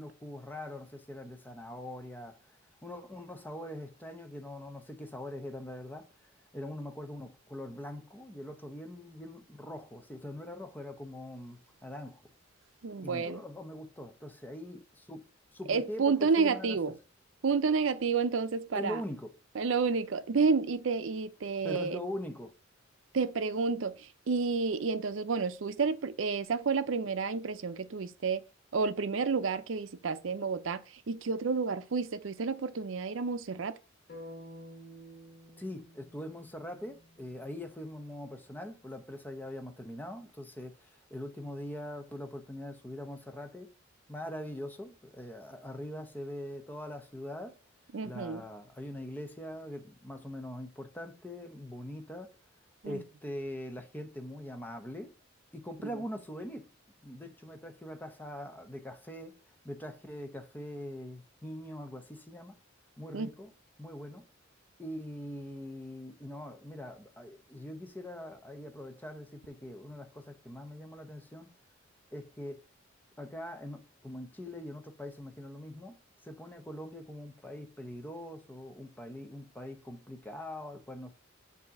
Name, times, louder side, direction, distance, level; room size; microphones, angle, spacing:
voice 1, 0.0-2.6 2.8-6.1 6.5-12.2 13.0-15.3 15.5-16.8 18.7-19.3 21.6-22.5 35.6-43.7 44.1-47.6 48.0-52.4 52.8-55.1 55.5-56.7 57.0-59.3 59.6-62.6 63.0-63.5 63.8-64.3 64.8-71.5 72.1-72.6 73.2-76.0 76.2-81.1, left 1 dB, 10° left, 0.7 m, -42 dB
voice 2, 12.8-13.4 15.7-16.9 17.4-19.0 19.5-22.0 23.1-28.4 28.7-33.7 47.9-48.4 52.8-53.0 63.1-63.3, right 5 dB, 75° right, 0.5 m, -30 dB
sound 1, 34.1-38.1, equal, 50° left, 1.0 m, -51 dB
7.2 x 2.8 x 5.2 m
head